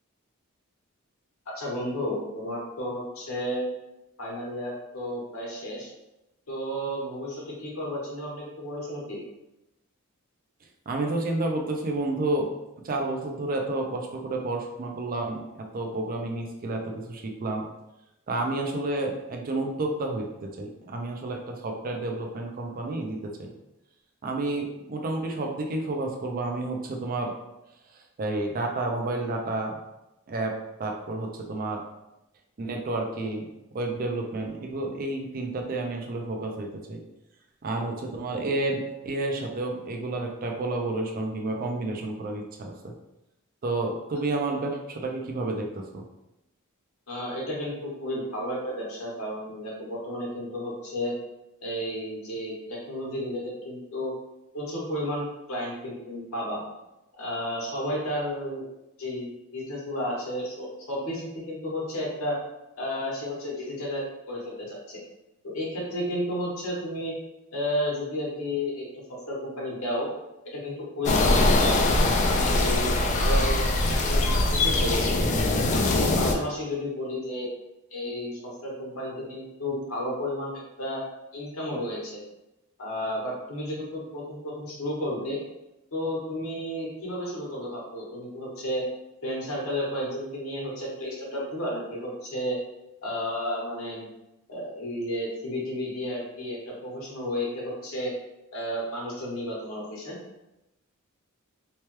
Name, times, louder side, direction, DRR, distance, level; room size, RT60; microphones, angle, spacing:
voice 1, 1.5-3.7 4.2-5.9 6.5-9.2 47.1-51.1 51.6-54.1 54.5-56.6 57.2-58.6 59.0-62.4 62.8-65.0 65.4-67.1 67.5-68.8 69.3-70.1 70.5-75.2 75.9-77.5 77.9-81.0 81.3-82.2 82.8-85.4 85.9-88.8 89.2-92.6 93.0-94.1 94.5-98.1 98.5-100.2, left 1 dB, 70° left, -4 dB, 1.0 m, -32 dB
voice 2, 10.9-12.5 12.8-17.7 18.3-23.5 24.2-27.3 27.9-29.8 30.3-31.8 32.6-33.5 33.7-37.0 37.6-42.9 43.6-46.0, right 2 dB, 40° right, 2 dB, 0.4 m, -30 dB
sound 1, 71.1-76.3, left 2 dB, 35° left, 0.3 m, -22 dB
2.9 x 2.2 x 3.1 m, 0.93 s
head